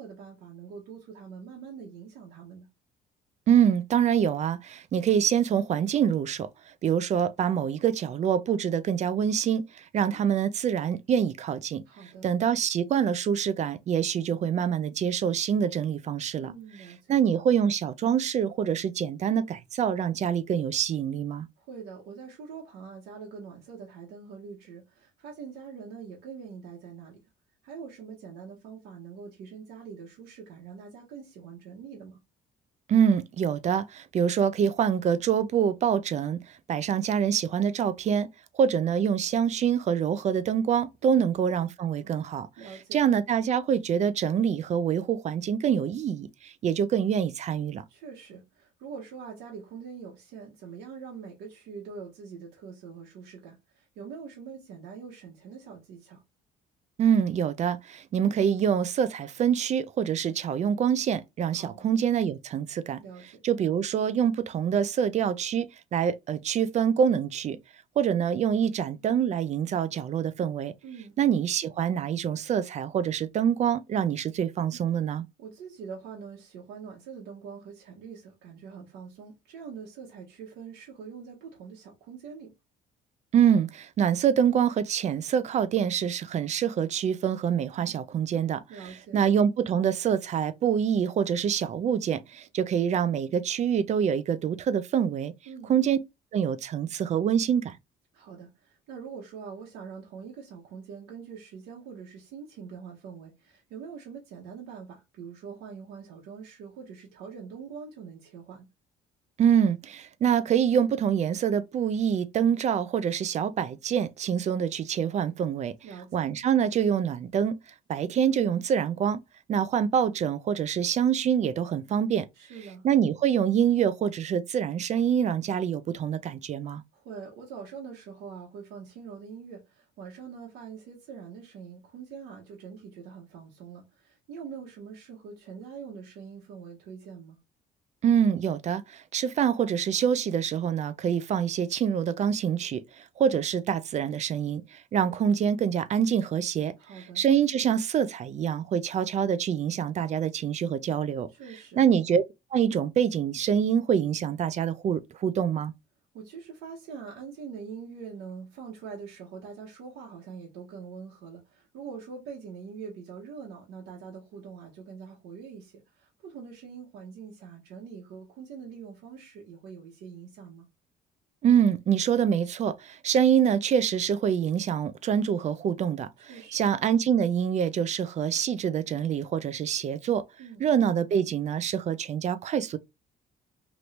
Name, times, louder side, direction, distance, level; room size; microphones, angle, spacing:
voice 1, 0.0-2.7 11.9-12.2 16.4-17.1 21.6-27.2 27.6-32.2 41.0-41.3 42.6-43.0 47.9-56.2 61.5-61.8 63.0-63.4 70.8-71.2 75.4-82.5 88.7-89.2 95.5-95.7 98.1-108.7 115.8-116.3 122.3-122.9 126.9-137.4 146.8-147.2 151.4-151.8 156.1-170.7 176.2-176.6 180.4-180.6, right 6 dB, 85° right, 1.1 m, -44 dB
voice 2, 3.5-6.5 6.8-11.8 12.2-16.5 17.1-21.5 32.9-38.3 38.5-42.5 42.9-47.8 57.0-63.0 63.4-67.6 68.0-70.7 71.2-75.3 83.3-95.3 95.7-96.0 96.3-97.8 109.4-115.7 116.1-117.6 117.9-119.2 119.5-122.3 122.8-126.8 138.0-146.7 147.2-151.3 151.8-152.2 152.5-155.7 171.4-180.2 180.6-182.8, right 8 dB, 45° right, 0.4 m, -25 dB
3.0 x 2.6 x 3.1 m
cardioid pair, 110°, 17 cm